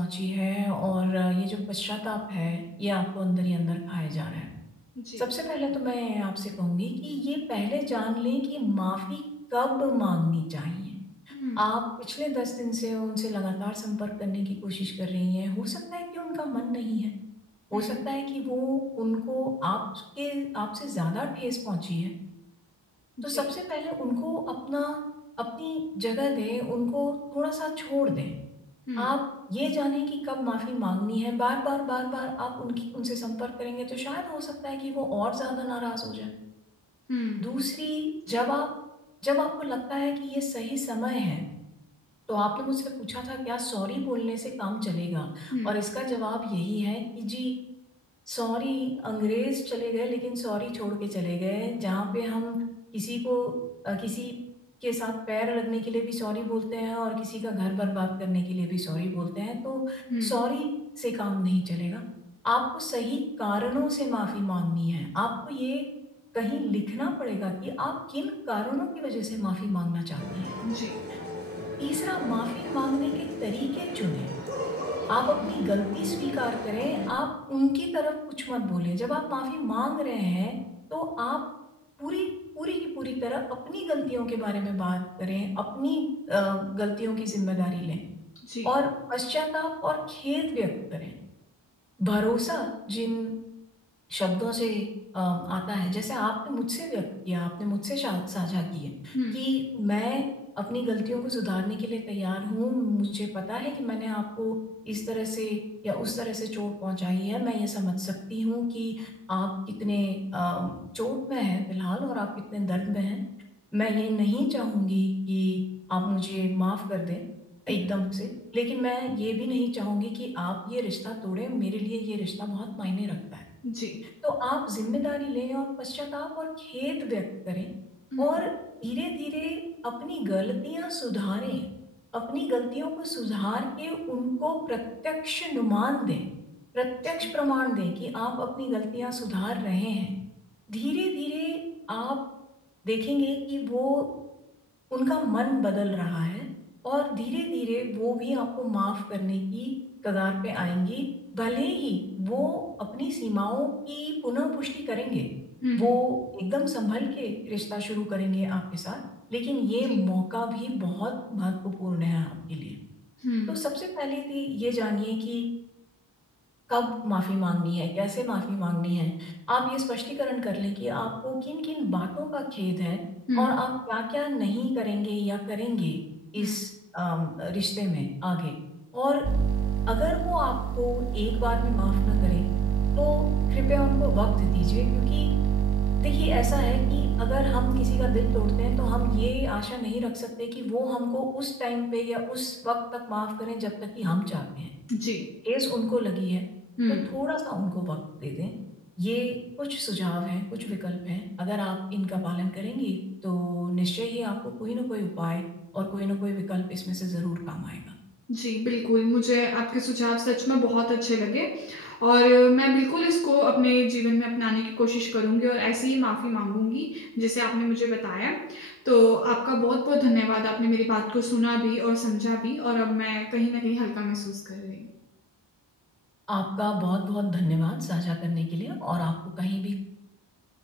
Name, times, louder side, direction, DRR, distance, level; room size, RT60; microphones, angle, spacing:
voice 1, 0.0-4.5 5.2-9.2 9.5-10.9 11.6-17.1 17.7-19.8 20.2-22.1 23.2-25.0 25.4-28.3 29.0-29.2 29.5-36.3 37.4-38.7 39.2-41.4 42.3-47.5 48.3-52.6 52.9-53.5 53.8-54.4 54.8-60.7 61.0-62.0 62.4-65.8 66.3-70.5 71.1-71.2 71.8-74.3 75.1-80.5 80.9-81.4 82.0-83.4 83.7-88.0 88.6-91.1 92.0-93.3 94.1-94.9 95.1-100.2 100.6-104.6 104.9-109.5 109.8-113.2 113.7-115.6 115.9-117.2 117.7-123.4 124.2-127.7 128.2-128.5 128.8-131.6 132.1-136.2 136.7-140.1 140.7-141.6 141.9-142.2 142.8-144.0 144.9-146.4 146.8-149.7 150.0-151.0 151.3-155.2 155.7-159.0 159.3-162.8 163.5-165.5 166.7-173.0 173.3-176.0 176.3-178.5 178.9-179.2 179.9-182.4 183.0-185.3 186.0-194.7 195.4-196.4 196.9-198.5 199.0-203.0 203.2-205.4 205.7-207.9 226.3-229.8, left 1 dB, ahead, -1 dB, 5.3 m, -29 dB
voice 2, 11.3-11.6 17.7-17.9 23.3-23.4 28.9-29.1 37.1-37.4 38.3-38.4 45.5-45.7 60.1-60.3 70.6-71.0 75.4-75.6 88.4-88.7 99.1-99.4 123.6-124.0 128.1-128.2 155.6-155.9 159.9-160.0 163.2-163.6 173.3-173.5 176.4-176.6 194.9-195.3 196.8-197.1 208.3-224.9, left 2 dB, 25° left, -2 dB, 1.7 m, -25 dB
sound 1, 70.2-77.1, left 1 dB, 20° right, 2.9 m, -35 dB
sound 2, 179.2-189.3, right 9 dB, 55° right, 1.7 m, -25 dB
12.5 x 10.5 x 4.2 m, 0.92 s
wide cardioid pair, 90°, 47 cm